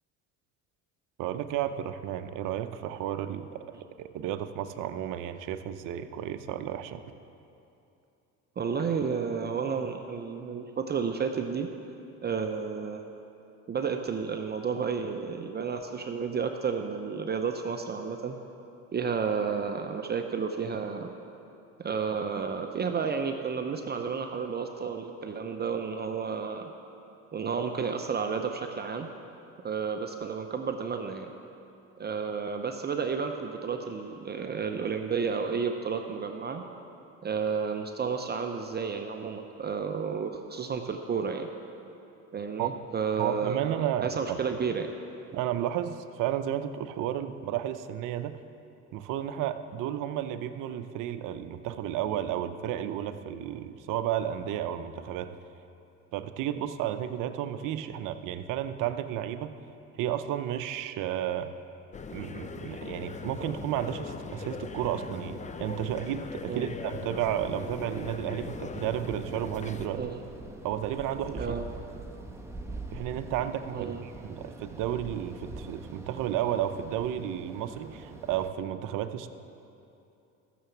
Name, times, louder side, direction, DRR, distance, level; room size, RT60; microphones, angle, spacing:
voice 1, 1.2-3.5 4.0-7.0 42.6-42.7 43.2-44.4 45.4-48.4 48.9-55.4 56.1-59.5 60.0-61.5 62.1-70.0 70.6-71.6 72.9-79.3, right 11 dB, 60° right, 10 dB, 0.8 m, -32 dB
voice 2, 8.6-11.7 12.2-13.0 13.7-18.4 18.9-21.1 21.8-26.7 27.3-29.1 29.6-31.3 32.0-36.6 37.2-41.5 42.3-44.9 66.5-66.7 69.9-70.2 71.4-71.7 73.7-74.0, right 6 dB, 25° right, 5 dB, 0.7 m, -31 dB
sound 1, 61.9-69.9, left 5 dB, 20° left, 0.6 m, -40 dB
sound 2, 66.9-78.5, right 2 dB, 5° right, 1.1 m, -44 dB
14.0 x 6.8 x 7.2 m, 2.8 s
supercardioid pair, 90°, 36 cm